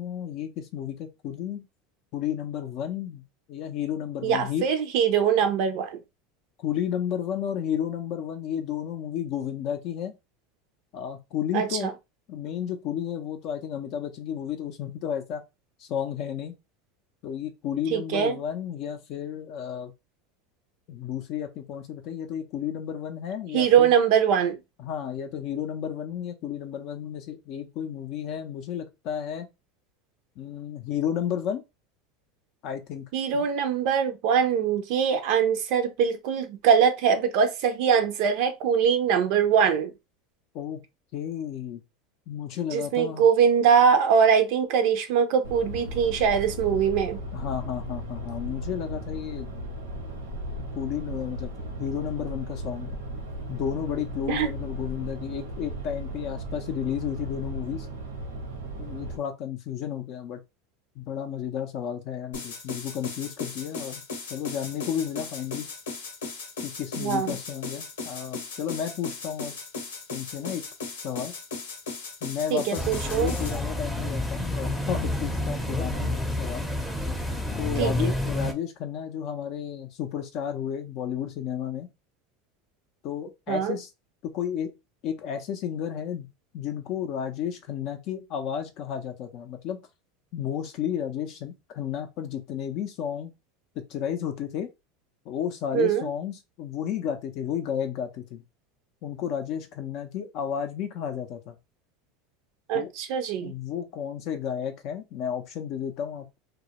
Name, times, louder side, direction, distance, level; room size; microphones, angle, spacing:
voice 1, 0.0-1.7 2.1-3.2 3.5-4.7 6.6-10.1 10.9-11.9 12.3-15.4 15.8-16.6 17.2-19.9 20.9-23.9 24.8-29.5 30.4-31.6 32.6-33.1 33.3-33.5 40.5-40.8 41.1-41.8 42.3-43.3 47.3-49.5 50.7-53.0 53.5-57.9 58.8-60.4 61.0-64.0 64.3-65.7 66.6-69.5 70.1-70.6 71.0-71.3 72.2-76.7 77.6-81.9 83.0-83.9 84.2-84.7 85.0-86.3 86.5-89.8 90.3-93.3 93.8-94.7 95.3-98.4 99.0-101.6 102.7-102.9 103.4-106.4, left 9 dB, 55° left, 0.4 m, -32 dB
voice 2, 4.2-6.0 11.5-11.9 17.9-18.4 23.5-24.6 33.1-39.9 42.7-47.2 54.3-54.5 66.9-67.3 72.5-73.4 77.8-77.9 83.5-83.7 95.7-96.1 102.7-103.5, right 7 dB, 65° right, 0.4 m, -22 dB
sound 1, 45.4-59.2, right 1 dB, 90° right, 0.7 m, -36 dB
sound 2, 62.3-73.6, left 4 dB, 85° left, 0.7 m, -37 dB
sound 3, 72.8-78.5, left 1 dB, 5° left, 0.5 m, -29 dB
2.2 x 2.0 x 2.8 m
hypercardioid pair, 100°, 0 cm